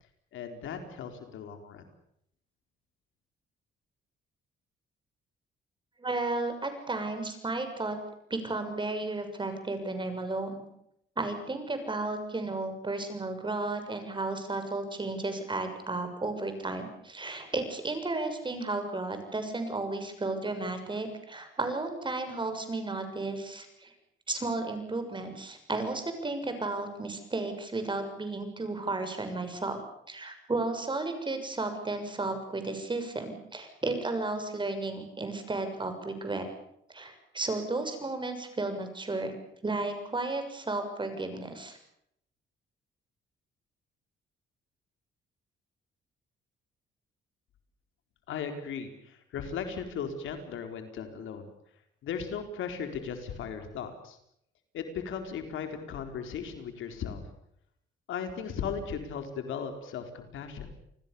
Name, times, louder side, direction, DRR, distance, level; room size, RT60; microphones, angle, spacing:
voice 1, 0.3-1.8 48.3-51.5 52.0-54.2 54.7-57.2 58.1-60.7, left 7 dB, 80° left, 7 dB, 4.2 m, -37 dB
voice 2, 6.0-8.0 8.3-10.6 11.2-23.9 24.3-29.8 30.1-36.5 36.9-39.4 39.6-41.8, right 2 dB, 25° right, 7 dB, 6.7 m, -33 dB
29.0 x 20.5 x 7.0 m, 0.74 s
cardioid pair, 90°, 20 cm